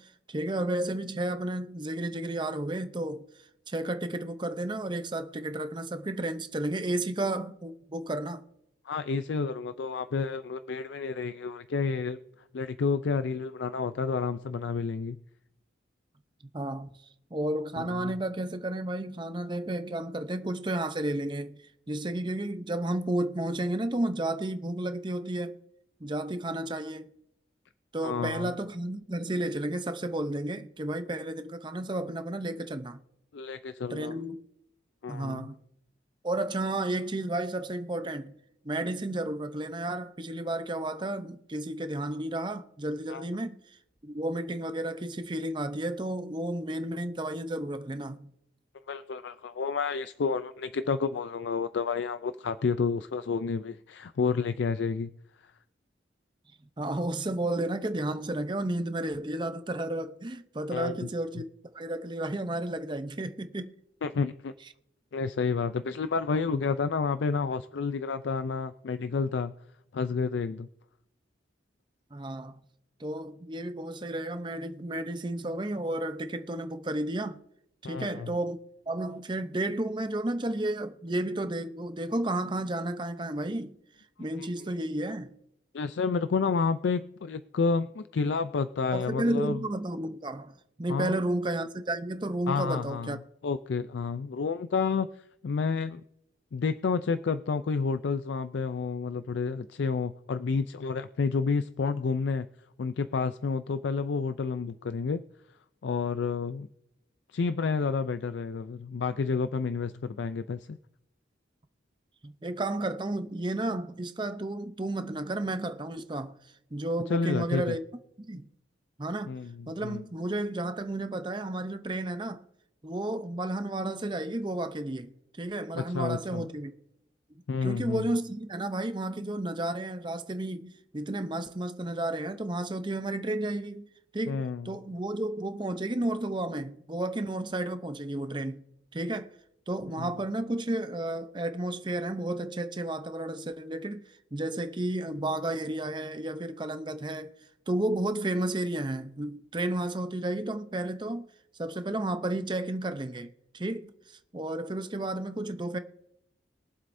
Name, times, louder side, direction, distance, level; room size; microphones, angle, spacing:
voice 1, 0.0-3.3 3.7-8.4 16.5-17.0 17.3-25.6 26.0-27.1 27.9-33.0 33.9-34.4 35.1-35.6 36.2-38.4 38.6-43.6 44.0-48.3 56.8-61.5 61.7-63.7 72.1-72.6 73.0-77.4 77.8-78.6 78.9-83.8 84.2-85.4 88.9-93.2 112.2-116.3 116.7-117.8 118.2-118.5 119.0-119.4 119.7-122.4 122.8-126.7 127.6-133.9 134.1-138.6 138.9-139.3 139.7-144.0 144.3-147.3 147.7-151.3 151.6-155.8, right 1 dB, 25° right, 0.6 m, -32 dB
voice 2, 8.9-12.2 12.5-15.2 17.8-18.1 28.0-28.5 33.3-34.2 35.0-35.5 43.1-43.2 48.9-55.1 60.7-61.0 64.0-64.5 65.1-69.5 69.9-70.7 77.8-78.3 84.4-84.5 85.7-89.6 90.9-91.2 92.5-96.0 96.5-102.5 102.8-105.2 105.8-106.7 107.3-110.8 117.1-117.8 119.3-120.1 125.7-126.5 127.5-128.1 134.3-134.8 140.0-140.1, left 5 dB, 75° left, 0.4 m, -30 dB
22.5 x 7.6 x 2.6 m
head